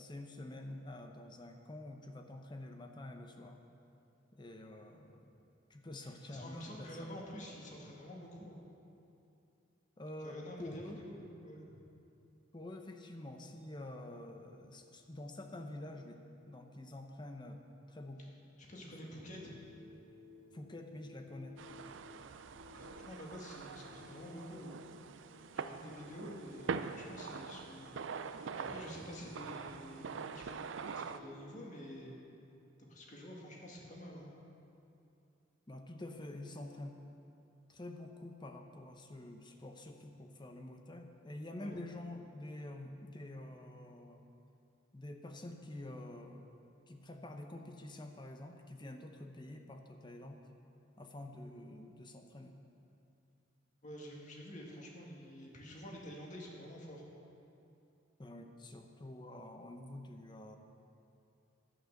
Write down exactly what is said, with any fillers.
C'est une semaine euh, dans un camp où tu vas t'entraîner le matin et le soir. Et euh, tu peux sortir Parce qu'en avec une personne que personne. là-bas, en plus, ils s'entraînent vraiment beaucoup. Tu as regardé Euh, un peu pour des vidéos? eux, Ouais. pour eux, effectivement, si euh, s- dans certains villages, oui, donc ils entraînent euh, très beaucoup. Je sais pas si tu connais Phuket. Phuket, oui, je la connais. Franchement, là-bas, c'est- ils s'entraînent vraiment beaucoup. J'ai vu des vidéos et franchement, c'est- ils sont. Après, je sais pas si c'est des équipes de haut niveau, mais d'après ce que je vois, franchement, c'est pas mal, hein. Ben, tout à fait, ils s'entraînent très beaucoup par rapport à ce sport, surtout pour faire le Muay Thai. Et il y a même des Ouais. gens, des, euh, des, euh, des personnes qui, euh, qui préparent des compétitions, par exemple, qui viennent d'autres pays, partent au Thaïlande, afin de, de s'entraîner. Ouais, j'ai vu, j'ai vu, et franchement, ils- et puis souvent, les Thaïlandais, ils sont vraiment forts. Ben oui, surtout euh, au niveau du, euh,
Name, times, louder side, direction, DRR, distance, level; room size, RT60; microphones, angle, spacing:
voice 1, 0.0-3.6 4.3-5.3 5.7-7.1 10.0-11.0 12.5-16.2 16.5-17.6 17.9-18.3 20.5-21.6 35.7-37.0 37.7-44.3 44.9-46.5 46.9-50.4 51.0-52.5 58.2-60.6, left 1 dB, 25° left, 5 dB, 0.8 m, -48 dB
voice 2, 6.0-8.6 10.2-11.8 18.2-18.3 18.6-19.4 22.7-24.7 25.5-27.9 28.3-32.1 32.8-34.3 41.6-41.8 53.8-57.1, equal, 40° left, -2 dB, 1.9 m, -49 dB
sound 1, 19.1-32.2, left 3 dB, 50° right, 1.4 m, -59 dB
sound 2, 21.6-31.2, right 5 dB, 75° right, 0.4 m, -44 dB
11.0 x 8.8 x 6.5 m, 2.7 s
head